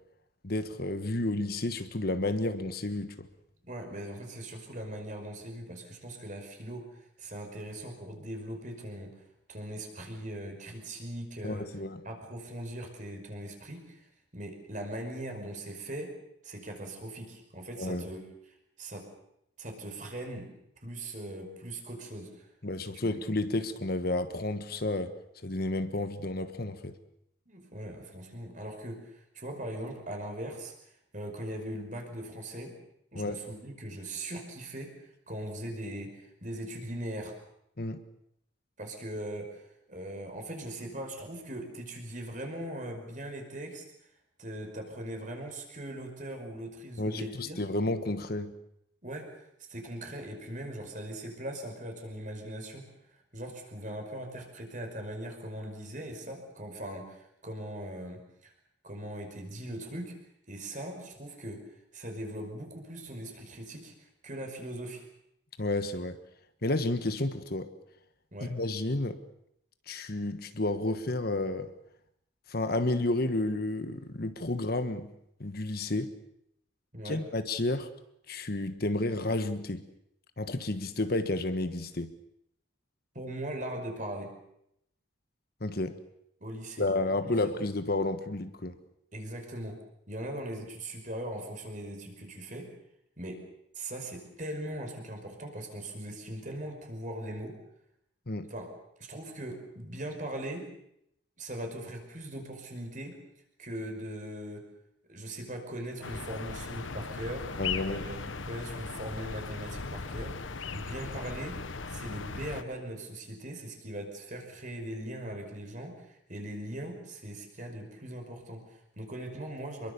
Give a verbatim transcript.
d'être euh, vu au lycée, surtout de la manière dont c'est vu, tu vois. Ouais, mais en fait, c'est surtout la manière dont c'est vu, parce que je pense que la philo, c'est intéressant pour développer ton, ton esprit euh, critique, euh, Ouais, c'est vrai. approfondir tes- ton esprit, mais la manière dont c'est fait, c'est catastrophique. En fait, ça te, Ouais. ça, ça te freine plus, euh, plus qu'autre chose. Bah, surtout avec tous les textes qu'on avait à apprendre, tout ça, ça donnait même pas envie d'en apprendre, en fait. Ouais, franchement. Alors que, tu vois, par exemple, à l'inverse, euh, quand il y avait eu le bac de français, je me Ouais. souviens que je surkiffais quand on faisait des, des études linéaires. Hmm. Parce que, euh, en fait, je sais pas, je trouve que tu étudiais vraiment euh, bien les textes, te- t'apprenais vraiment ce que l'auteur ou l'autrice Ouais, voulait surtout, dire. c'était vraiment concret. Ouais, c'était concret, et puis même, genre, ça laissait place un peu à ton imagination. Genre, tu pouvais un peu interpréter à ta manière comment on le disait, et ça, quand- enfin, comment, euh, comment était dit le truc. Et ça, je trouve que ça développe beaucoup plus ton esprit critique que la philosophie. Ouais, c'est vrai. Mais là, j'ai une question pour toi. Ouais, Imagine, tu, tu dois refaire, euh, enfin, améliorer le, le- le programme du lycée. Quelle ouais. matière tu t'aimerais rajouter? Un truc qui n'existe pas et qui a jamais existé. Pour moi, l'art de parler Ok. au lycée. T'as un peu la Lycée. prise de parole en public, quoi. Exactement. Il y en a dans les études supérieures en fonction des études que tu fais, mais ça, c'est tellement un truc important parce qu'on sous-estime tellement le pouvoir des mots. Hmm. Enfin, je trouve que bien parler, ça va t'offrir plus d'opportunités que de, je sais pas, connaître une formule chimique par cœur, Ouais, vraiment. euh, connaître une formule mathématique par cœur. Bien parler, c'est le b a ba de notre société, c'est ce qui va te faire créer des liens avec les gens, et les liens, c'est ce qu'il y a de plus important. Donc honnêtement, moi, je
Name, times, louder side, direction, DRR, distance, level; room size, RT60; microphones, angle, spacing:
voice 1, 0.4-3.3 11.4-12.0 17.8-18.1 22.6-25.1 25.4-26.9 33.1-33.4 37.8-38.0 47.0-48.5 65.6-66.2 66.6-67.7 68.4-69.2 69.9-71.7 72.5-75.1 75.4-76.1 77.0-77.9 78.3-79.8 80.4-82.1 85.6-86.0 86.8-88.8 98.3-98.5 107.6-108.1, left 2 dB, 50° left, 9 dB, 1.4 m, -31 dB
voice 2, 3.6-9.2 9.5-11.8 12.0-14.1 14.3-16.2 16.4-18.3 18.8-19.1 19.6-20.5 20.8-22.5 23.0-23.2 27.5-32.8 33.1-37.4 38.8-43.8 44.4-47.6 49.0-52.9 53.3-58.5 58.8-60.2 60.5-65.1 68.3-68.5 76.9-77.2 83.1-84.3 86.4-86.9 87.2-87.3 89.1-89.8 90.1-92.7 93.2-93.5 93.8-97.6 98.5-98.7 99.0-100.7 101.4-103.2 103.6-104.7 105.1-107.6 107.9-110.4 110.7-111.6 111.9-119.9, right 1 dB, 40° right, 3 dB, 5.4 m, -40 dB
sound 1, 106.0-112.6, left 4 dB, 75° left, 1.2 m, -38 dB
26.0 x 22.5 x 6.9 m, 0.77 s
head